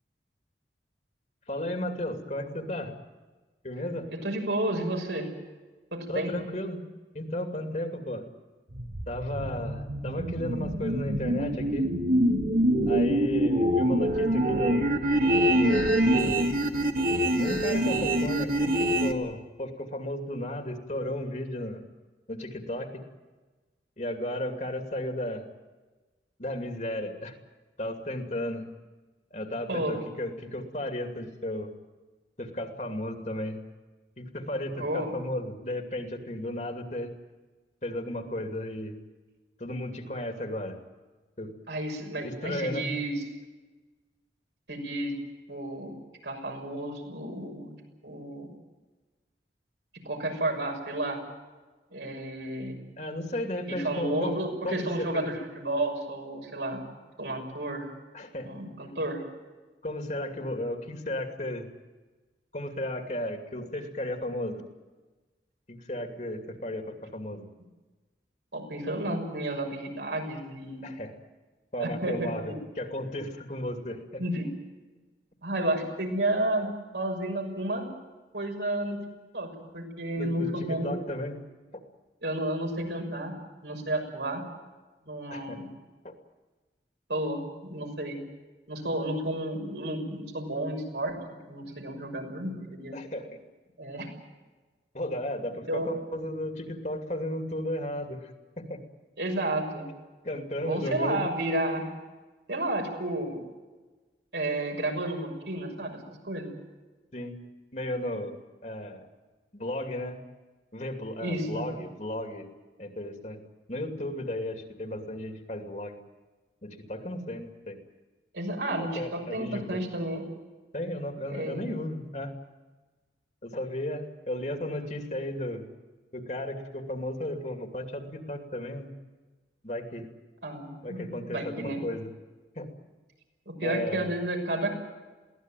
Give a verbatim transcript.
Fala aí, Matheus, como é que você tá? Firmeza? Eu tô de boas, e você? Quanto Tô tempo? tranquilo. Então, quanto tempo, pô? Tava, tava aqui lendo umas coisas na internet aqui, aí vi uma notícia aqui do, do... Tem um cara que toca corno aqui que ficou, pô, ficou famoso do nada, estourou um vídeo no, no TikTok, e agora o cara saiu da, da miséria, tá ostentando. Eu tava pensando o que Oh, que eu, que que eu faria se eu, se eu se eu ficasse famoso também. O que que você faria se você ficasse oh, famoso? De repente, assim, do nada você fez alguma coisa e todo mundo te conhece agora. aí, cê- mas, mas você Estranho, né? diz, você diz, tipo, ficar famoso, tipo, de qualquer forma, sei lá, é, Ah, não sei, de fiquei repente, como, como, famoso porque como sou um você jogador fica, de futebol, sou, sei lá, sou um ator, um cantor. como será que, vo- o que será que você, como será que, é, que você ficaria famoso? O que que será que você faria para ficar famoso? Ó, pensando nas minhas habilidades e, Forma provável que aconteça com você. enfim, ah, eu acho que seria fazendo alguma coisa no TikTok, porque No, eu não no sou TikTok bom. também? Eu não, eu não sei cantar, não sei atuar, não sou, não sei, não sou, não sou um, não, não sou bom em esporte, não seria um jogador, não seria. É, Pô, dá, dá pra ficar então, famoso no TikTok fazendo tudo errado. exato. Cantando, Ou sei lá, jogando. virar, sei lá, tipo, é, gravando rotina, sabe, essas coisas. Sim. Meio no é, blog, né? Ver blo- é, Isso. blog, vlog. É interessante. No YouTube, daí, acho que tem bastante gente que faz vlog. No TikTok eu não sei, não sei. Exa ah, no Mas tem, TikTok é tem vídeo bastante curto. também. Tem, eu, não, eu, eu É, nem uso. É, eu só via, eu li essa notícia aí do, do cara que ficou famoso, falei, pô, vou baixar o TikTok também, né? Vai que, ah, vai que vai aconteça que, alguma né? coisa. O pior é que às É, vezes é cada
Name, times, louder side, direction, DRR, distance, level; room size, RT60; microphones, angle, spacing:
voice 1, 1.5-3.0 3.6-4.1 6.1-6.8 7.1-8.3 9.1-11.9 12.8-15.0 15.5-16.5 17.4-21.8 22.3-23.0 24.0-25.5 26.4-27.4 27.8-28.7 29.3-31.7 32.4-33.6 34.2-37.1 37.8-39.0 39.6-40.8 41.4-41.5 42.2-42.9 53.0-55.3 58.1-58.5 59.8-61.7 62.5-64.6 65.7-67.5 70.8-71.1 71.7-74.2 80.2-81.4 81.7-81.8 85.3-85.6 86.0-86.1 92.9-93.4 94.9-98.3 98.6-98.8 100.2-101.3 107.1-107.4 107.7-108.4 108.6-109.1 109.5-110.2 110.7-112.5 112.8-113.4 113.7-116.0 116.6-117.8 118.8-119.8 120.7-122.3 123.4-125.7 126.1-128.9 129.6-130.1 130.8-132.1 132.5-132.7 133.6-134.1, left 1 dB, 40° left, 4 dB, 2.6 m, -34 dB
voice 2, 4.2-5.3 5.9-6.3 29.7-30.0 34.8-35.2 41.7-43.2 44.7-45.2 45.5-45.9 46.2-47.7 48.0-48.5 50.0-51.2 51.9-52.8 53.7-56.8 57.2-57.9 58.4-59.2 68.5-70.9 71.8-72.3 74.2-74.5 75.4-77.8 78.3-79.0 79.3-80.9 82.2-83.3 83.6-84.4 85.1-85.7 87.1-88.2 88.7-91.2 91.4-93.0 93.8-94.1 95.7-96.0 99.2-99.9 100.6-101.9 102.5-103.4 104.3-106.0 106.2-106.5 111.2-111.7 118.3-120.2 121.3-121.7 130.4-131.8 133.5-134.7, right 1 dB, 80° right, 2 dB, 6.4 m, -31 dB
sound 1, 8.7-19.1, right 1 dB, 55° right, 2.1 m, -25 dB
22.5 x 17.5 x 9.2 m, 1.2 s
head